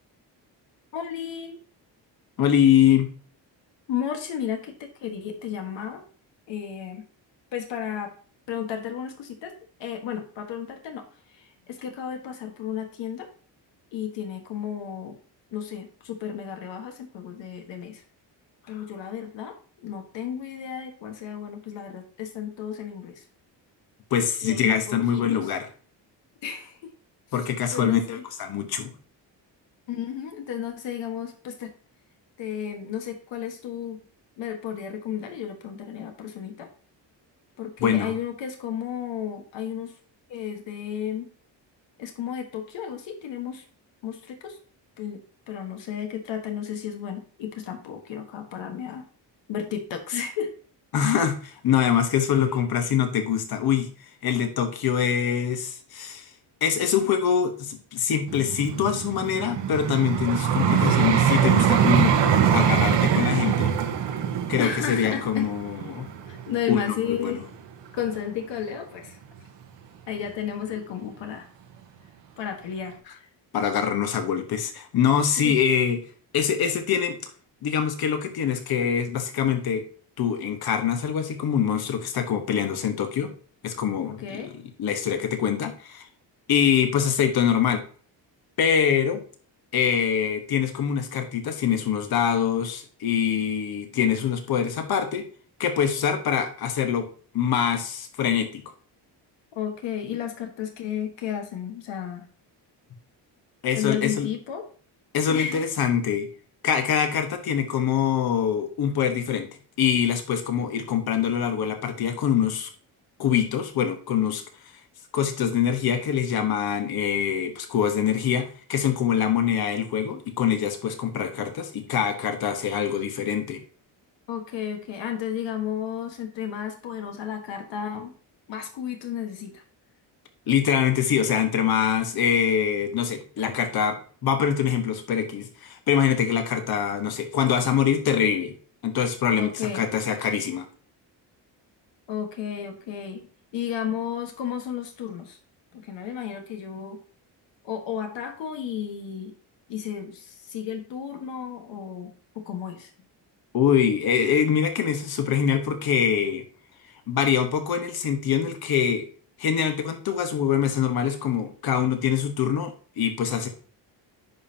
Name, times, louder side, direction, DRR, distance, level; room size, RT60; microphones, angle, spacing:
voice 1, 0.9-1.6 3.9-6.0 6.5-7.0 7.5-8.1 8.5-9.5 9.8-11.0 11.4-13.3 13.9-15.2 15.5-18.0 18.7-19.5 19.8-23.2 24.4-25.4 26.4-26.8 27.7-28.2 29.9-31.7 32.4-34.0 34.4-36.7 37.6-39.9 40.3-41.3 42.0-43.6 44.0-44.6 45.0-45.2 45.5-49.1 49.5-50.5 64.6-65.5 66.3-67.4 67.9-69.2 70.1-71.5 72.4-73.0 75.4-75.6 84.1-84.5 99.5-102.3 103.7-104.6 105.3-105.7 124.3-128.1 128.5-129.6 139.4-139.9 142.1-143.3 143.5-145.4 145.7-147.0 147.6-149.3 149.7-152.9, left 9 dB, 75° left, 4 dB, 1.5 m, -33 dB
voice 2, 2.4-3.1 24.1-25.7 27.3-28.9 37.8-38.1 50.9-53.9 54.2-56.2 56.6-62.2 62.5-63.7 64.5-66.1 66.7-67.4 73.5-76.0 76.3-77.2 77.6-79.8 80.2-83.3 83.6-86.0 86.5-87.8 88.6-89.2 89.7-95.3 95.6-97.1 97.3-98.6 103.6-104.3 105.1-106.3 106.6-109.5 109.8-112.7 113.2-114.4 115.1-123.6 130.5-138.5 138.8-140.7 153.5-156.4 157.1-159.1 159.4-163.5, left 8 dB, 55° left, 7 dB, 1.3 m, -24 dB
Vehicle, 58.3-67.4 68.0-68.2, right 8 dB, 70° right, 1.2 m, -23 dB
9.6 x 5.4 x 2.8 m, 0.42 s
cardioid pair, 165°, 44 cm